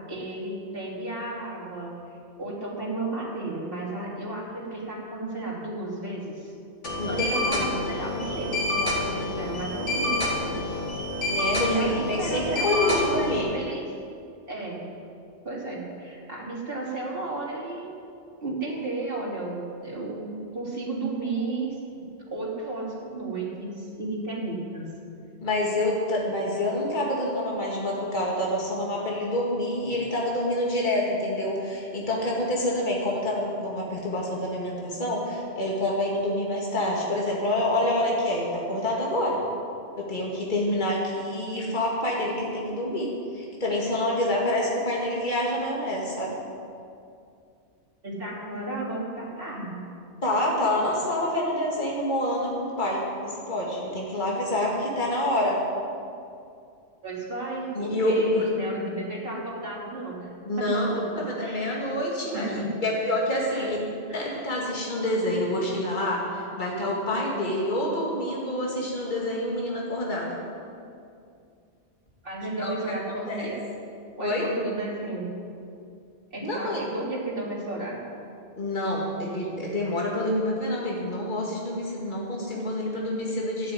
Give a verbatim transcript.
ele pede água, ou então pega uma madeira, mas a eu acredito que está acontecendo, sei lá, duas vezes. O dele eu posso não ser não sei o motivo que eles fizeram, mas algumas vezes. É, E tem, aí a tem que ser esperança é uma coerente hora, também. eles é, pois é. A minha esperança é uma hora ele entender: "Olha, eu eu consigo dormir oito horas por noite ininterruptas". Mas eu, ta- mas eu não tava dando pra mamar de madrugada, eu dava só mamar pra ele dormir e ele tava dormindo direto, entendeu? Então o que aconteceu também? Como tava numa perturbação da alimentação, eu tava indo dormir mais tarde. Por exemplo, olha, olha a hora que é, ele tá acordado agora. Eu tenho que terminar aqui e falar pro pai dele que ele tem que dormir. Que também, se eu não avisar, parece que o pai dele viaja na maionese, sabe? Ele está acordado agora e tá tarde. Tá, tá lá na sala vendo desenho, Moana com o pai. Você pode. Tem que ir lá avisar porque tá na hora. Pois vai, E eu, porque, né, o bebê tá acordado não. não, tá vendo? É meia-noite. E é pior que assim, ele deve estar assistindo desenho. Eu vou chegar lá, vai estar o pai dele ou dormindo ou assistindo desenho e o menino acordado. Mas então Então, o que vai dormir, acontece? ou é Oi? quando do desenho? É que Não, ele- quando é que dorme esse horário? não, ele demora pra dormir, mas não, baby. Não gosto de dormir cedo, não consigo botar ele pra dormir cedo de jeito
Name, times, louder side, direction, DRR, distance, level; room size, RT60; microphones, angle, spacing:
voice 1, 0.1-1.9 2.4-6.5 7.1-10.8 11.6-13.9 14.5-14.8 15.4-17.9 18.4-21.7 22.0-22.1 22.3-24.9 48.0-49.8 57.0-60.3 60.6-61.7 62.3-62.7 63.5-63.7 64.1-64.2 65.6-65.7 72.2-73.6 74.2-75.3 76.3-78.0, right 2 dB, 50° right, -5 dB, 3.6 m, -33 dB
sound 1, 6.8-13.4, left 2 dB, 85° left, 3.0 m, -28 dB
voice 2, 7.0-7.8 11.2-13.5 25.4-39.4 40.0-46.3 50.2-55.6 57.7-58.4 60.5-63.9 64.1-70.3 72.6-72.7 73.1-73.5 74.2-74.5 76.4-76.8 78.6-83.7, left 1 dB, 45° left, -3 dB, 2.4 m, -27 dB
12.0 x 9.1 x 9.5 m, 2.4 s
omnidirectional pair, 1.2 m